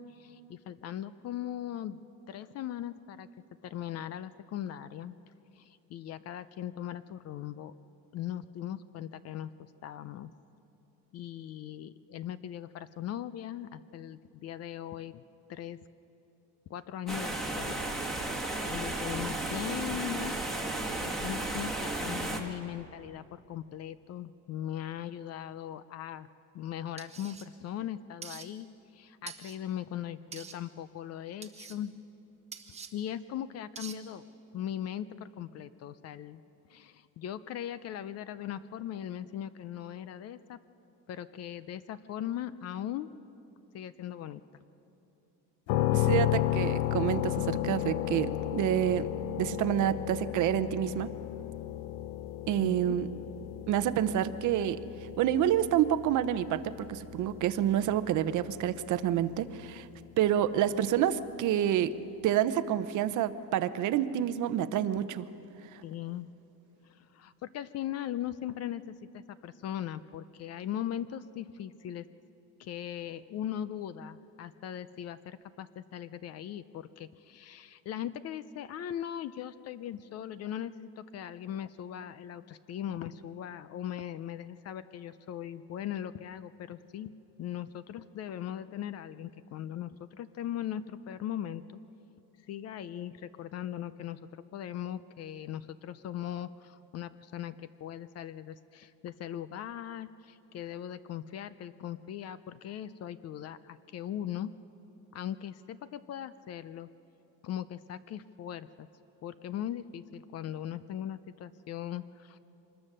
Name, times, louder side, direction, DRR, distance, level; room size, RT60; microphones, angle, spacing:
voice 1, 0.0-2.0 2.3-3.3 3.6-5.1 5.6-7.7 8.1-9.5 9.8-10.3 11.1-15.2 15.5-15.8 16.7-17.8 18.3-20.4 21.0-26.3 26.5-28.7 28.9-31.9 32.9-34.3 34.5-36.4 36.7-40.6 41.1-43.1 43.7-44.4 52.6-53.0 65.8-66.3 66.8-72.1 72.6-87.1 87.4-91.6 92.5-104.5 105.1-106.9 107.4-108.9 109.2-112.4, left 11 dB, 40° left, 15 dB, 0.5 m, -39 dB
sound 1, 17.1-22.4, right 2 dB, ahead, 1.6 m, -34 dB
Metal Scraping Metal, 27.0-27.5 28.2-28.5 29.3-29.6 30.3-30.6 31.4-31.8 32.5-32.9 33.8-34.0, right 6 dB, 15° right, 1.1 m, -45 dB
sound 2, 45.7-59.4, left 14 dB, 85° left, 0.8 m, -33 dB
voice 2, 45.9-49.1 49.4-51.1 52.5-53.1 53.7-54.8 55.2-59.9 60.2-62.0 62.2-65.3 65.7-65.8, right 11 dB, 50° right, 13 dB, 0.7 m, -28 dB
25.0 x 20.5 x 6.6 m, 2.9 s
cardioid pair, 170°, 40 cm